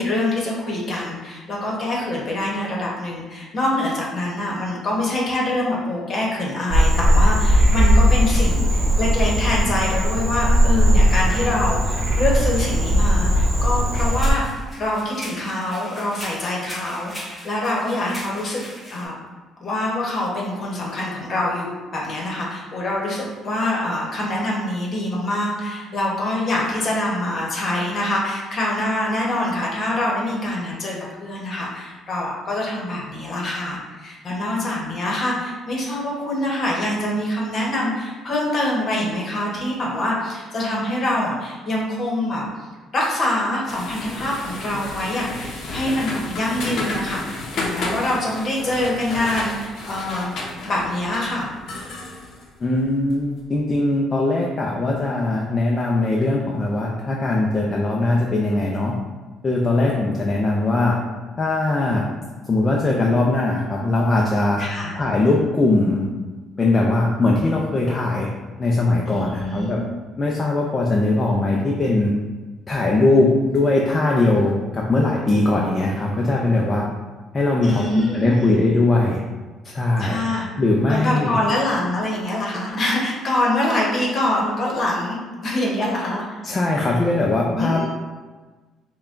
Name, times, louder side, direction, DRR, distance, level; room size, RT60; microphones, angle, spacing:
voice 1, 0.0-14.4 14.8-18.6 18.9-19.2 19.6-42.5 42.9-50.3 50.6-51.5 64.6-64.9 69.1-69.8 77.6-78.6 80.0-80.4 80.9-86.4 87.5-87.9, left 1 dB, 40° left, -3 dB, 0.9 m, -25 dB
Frog, 6.7-14.3, equal, 35° right, 0.6 m, -18 dB
sound 1, 14.0-19.0, equal, ahead, 0.8 m, -38 dB
sound 2, 43.7-53.2, left 2 dB, 60° left, 0.7 m, -32 dB
voice 2, 52.6-58.9 59.4-61.0 61.4-62.0 62.5-64.6 64.9-66.1 66.6-68.3 68.6-69.8 70.2-72.1 72.7-76.9 77.3-77.8 78.1-79.2 79.6-80.2 80.6-81.4 86.4-87.9, left 2 dB, 25° left, -3 dB, 0.4 m, -20 dB
5.5 x 2.2 x 2.5 m, 1.3 s
cardioid pair, 140°, 0 cm